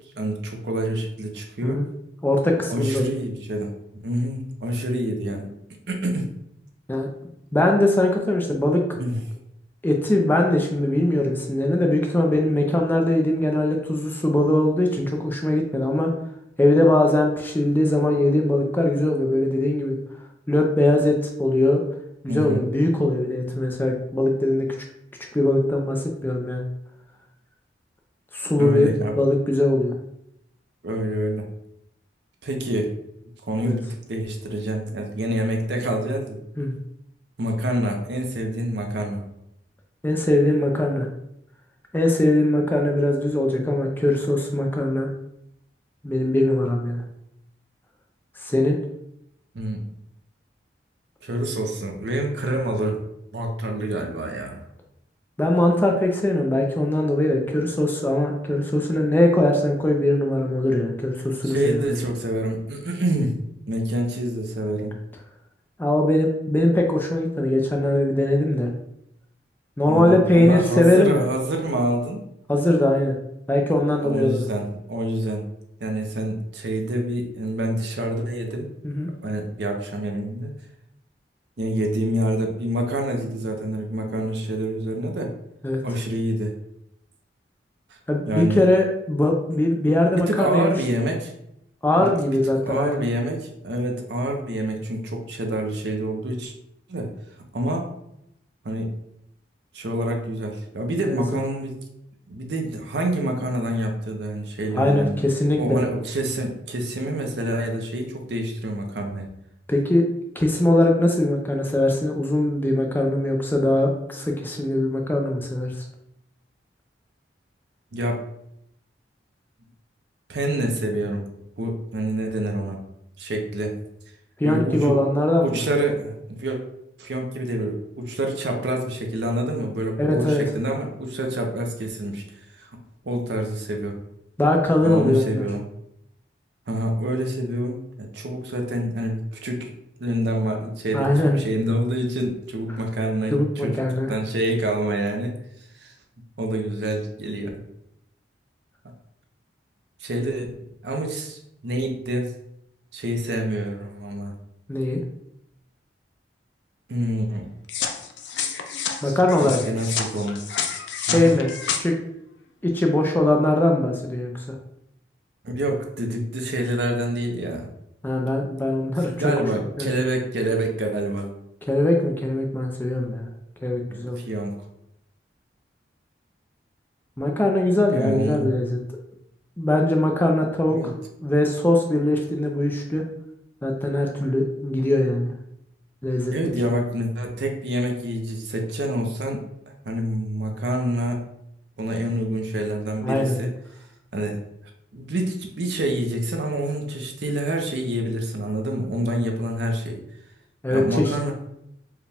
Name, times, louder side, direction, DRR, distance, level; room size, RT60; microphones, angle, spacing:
voice 1, 0.2-1.8 2.7-3.7 4.0-5.5 5.9-6.3 9.0-9.2 22.3-22.6 28.6-29.2 30.8-31.5 32.4-32.9 33.5-36.4 37.4-39.3 49.5-49.8 51.2-53.0 53.3-54.6 61.4-63.4 63.7-64.9 69.9-72.2 74.0-75.4 75.8-78.7 79.2-80.5 81.6-85.3 85.8-86.5 87.9-88.0 88.3-88.6 90.1-91.3 92.0-92.1 92.6-96.5 96.9-97.1 97.5-97.9 98.6-98.9 99.7-101.8 102.3-105.2 105.5-109.3 117.9-118.2 120.3-121.3 121.6-122.8 123.2-123.8 124.4-125.0 125.4-126.6 127.0-132.2 132.6-132.7 133.0-134.0 134.8-135.7 136.7-139.7 140.0-143.8 144.1-145.4 145.8-145.9 146.4-147.5 150.0-150.5 150.8-152.3 152.9-154.3 156.9-157.5 159.0-159.1 159.4-160.4 161.1-161.3 165.4-167.7 169.1-171.3 173.9-174.5 177.8-178.5 180.7-180.9 186.3-189.4 189.8-191.2 191.8-193.5 194.1-194.4 194.9-200.0 200.7-201.3, right 1 dB, 65° right, 3 dB, 0.6 m, -27 dB
voice 2, 2.2-3.0 6.9-7.1 7.5-8.8 9.8-16.1 16.6-20.0 20.5-21.8 22.2-24.7 25.3-26.6 28.3-28.9 29.2-29.9 33.6-33.7 36.6-36.8 40.0-41.1 41.9-45.1 46.0-47.0 48.4-48.8 55.4-62.0 65.8-68.7 69.8-71.2 72.5-73.2 73.5-74.5 78.8-79.1 85.6-85.8 88.1-90.7 91.8-93.0 101.1-101.2 104.7-105.8 109.7-110.1 110.4-115.7 124.4-125.5 130.0-130.4 134.4-135.5 140.9-141.4 143.3-144.1 154.7-155.0 159.0-159.6 161.0-161.5 161.8-162.0 162.6-164.4 168.0-169.3 169.8-169.9 171.7-173.3 173.6-174.2 177.2-178.8 179.6-180.9 181.2-183.0 183.6-185.3 186.0-186.3 193.0-193.4 200.6-201.1, left 1 dB, 10° left, 1 dB, 0.4 m, -21 dB
sound 1, 157.7-161.8, left 7 dB, 75° left, 0.5 m, -29 dB
4.7 x 2.2 x 3.4 m, 0.78 s
head